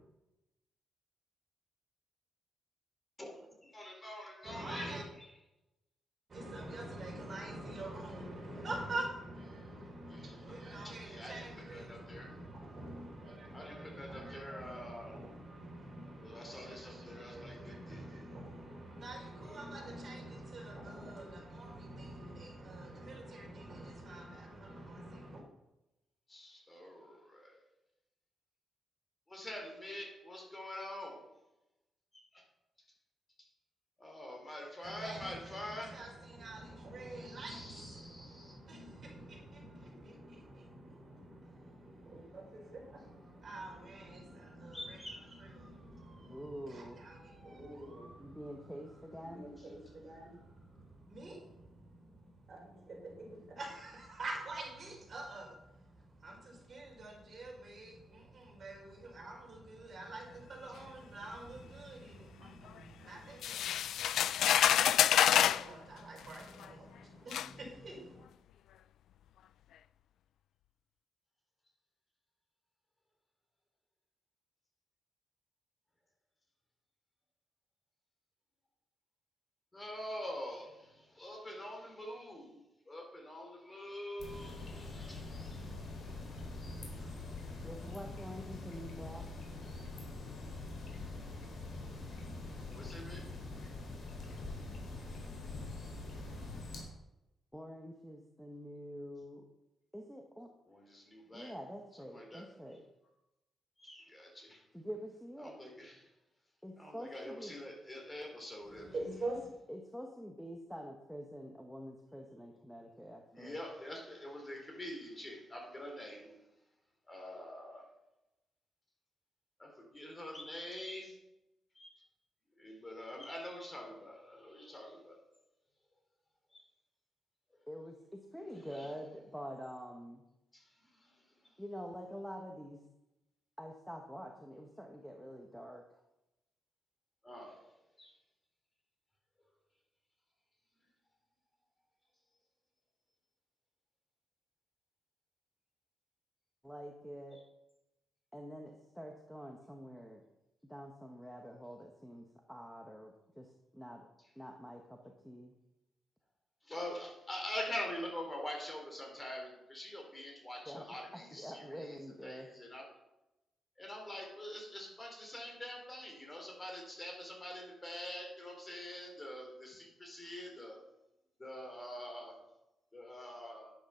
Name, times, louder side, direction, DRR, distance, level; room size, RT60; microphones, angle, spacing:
voice 1, 3.2-4.9 10.1-10.6 10.8-11.4 11.7-12.3 13.5-15.2 16.2-18.1 19.4-19.6 26.3-27.6 29.3-31.2 32.3-32.4 34.0-36.0 37.4-38.6 44.7-45.2 79.7-85.7 92.7-93.2 100.7-101.5 102.1-102.4 103.8-104.6 105.4-106.1 106.7-108.9 113.3-116.3 117.1-117.8 119.6-121.2 121.8-121.9 122.6-125.2 126.5-126.6 128.6-128.9 130.5-130.6 130.9-131.2 137.2-137.6 138.0-138.1 156.6-162.8 163.8-170.8 171.4-172.3 172.9-173.7, left 1 dB, 20° left, 1 dB, 3.8 m, -45 dB
voice 2, 4.4-5.1 6.3-25.4 34.8-68.3 108.6-109.5, right 2 dB, 40° right, -1 dB, 5.1 m, -46 dB
voice 3, 46.3-47.0 48.2-49.5 87.6-89.3 97.5-99.5 99.9-100.6 101.3-102.8 104.7-105.5 106.6-107.5 109.7-113.6 127.7-130.2 131.6-132.8 133.6-135.8 146.6-147.4 148.3-150.2 150.7-154.1 154.3-155.5 160.7-162.5, equal, ahead, 2 dB, 1.3 m, -47 dB
sound 1, 63.4-65.7 66.6-66.7 67.3-67.5, left 10 dB, 85° left, 0.3 m, -27 dB
sound 2, 84.2-96.8, left 2 dB, 55° left, 4.6 m, -44 dB
10.5 x 10.0 x 5.8 m, 0.92 s
cardioid pair, 105°, 0 cm